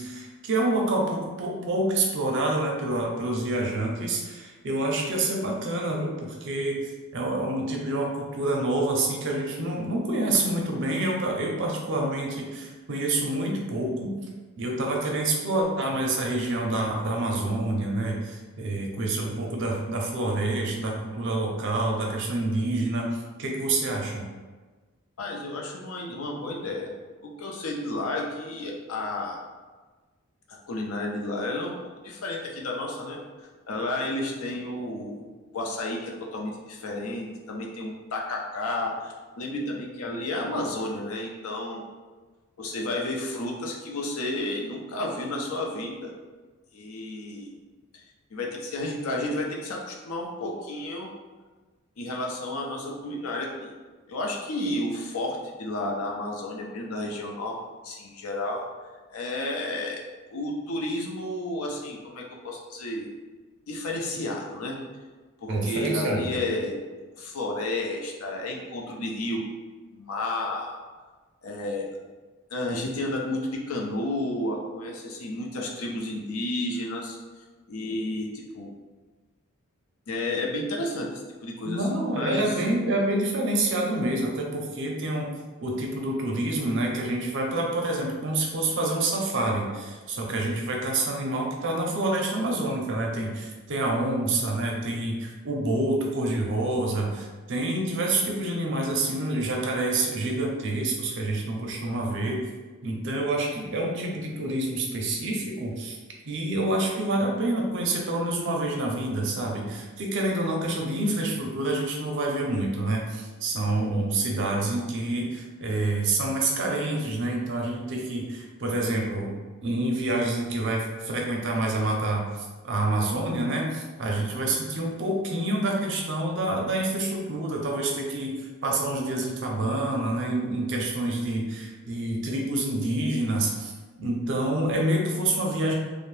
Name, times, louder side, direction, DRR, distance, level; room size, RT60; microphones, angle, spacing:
voice 1, 0.0-14.1 14.6-24.3 65.5-66.4 81.6-85.3 85.6-102.4 102.8-106.0 106.2-119.3 119.6-133.7 134.0-135.7, right 2 dB, 60° right, 0 dB, 0.5 m, -27 dB
voice 2, 25.2-26.9 27.2-29.4 30.5-31.7 32.0-33.2 33.7-41.9 42.6-46.1 46.7-47.5 47.9-48.0 48.3-51.1 52.0-53.7 54.1-57.6 57.8-58.7 59.1-60.0 60.3-63.1 63.7-64.8 65.4-66.7 67.2-69.4 69.9-70.8 71.4-71.9 72.5-77.2 77.7-78.7 80.1-81.8 82.1-82.6, left 1 dB, 90° left, 0 dB, 0.5 m, -31 dB
2.6 x 2.0 x 3.1 m, 1.3 s
head